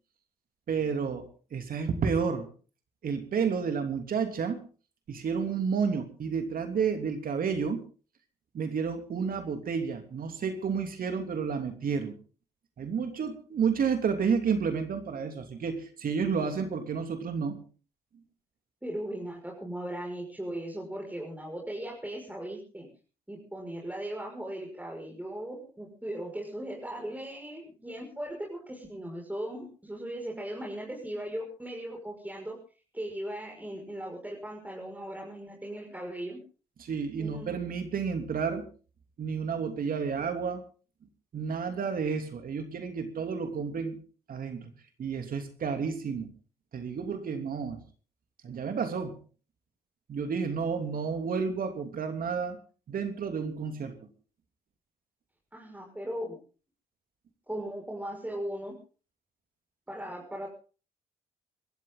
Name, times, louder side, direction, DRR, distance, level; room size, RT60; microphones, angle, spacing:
voice 1, 0.7-2.5 3.0-4.6 5.1-7.8 8.5-12.1 12.8-17.6 36.8-38.7 39.2-40.6 41.3-44.0 44.3-44.7 45.0-46.3 46.7-47.8 48.4-49.2 50.1-52.6 52.9-54.0, right 6 dB, 55° right, 6 dB, 3.0 m, -31 dB
voice 2, 18.8-22.9 23.3-32.6 32.9-36.4 37.2-37.5 55.5-56.4 57.5-58.8 59.9-60.5, right 1 dB, 10° right, 0 dB, 6.0 m, -38 dB
25.5 x 13.5 x 3.9 m, 0.38 s
hypercardioid pair, 50°, 18 cm